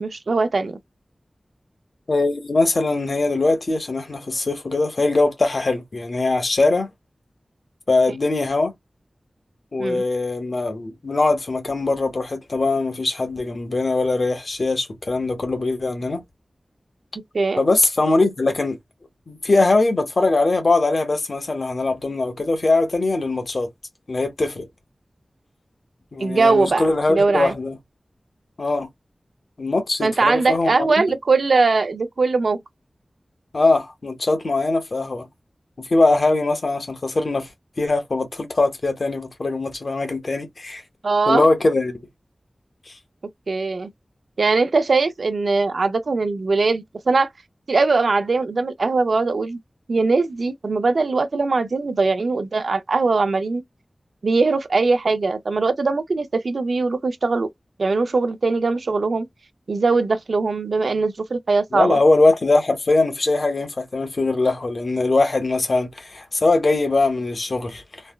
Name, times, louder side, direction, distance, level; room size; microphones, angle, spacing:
voice 1, 0.0-0.8 9.8-10.0 17.3-17.6 26.2-26.8 27.1-27.5 30.0-32.6 41.0-41.4 43.5-43.9 44.4-47.3 47.7-49.6 49.9-53.6 54.2-57.5 57.8-59.3 59.7-62.0, right 3 dB, 85° right, 0.5 m, -20 dB
voice 2, 2.1-6.9 7.9-8.7 9.7-16.2 17.6-18.8 19.3-23.7 24.1-24.7 26.1-27.8 28.6-28.9 29.6-30.9 33.5-35.3 35.8-37.5 37.8-40.8 41.3-42.0 42.9-43.0 61.7-68.0, left 2 dB, 65° left, 1.2 m, -21 dB
3.2 x 2.1 x 2.2 m
wide cardioid pair, 70°, 0 cm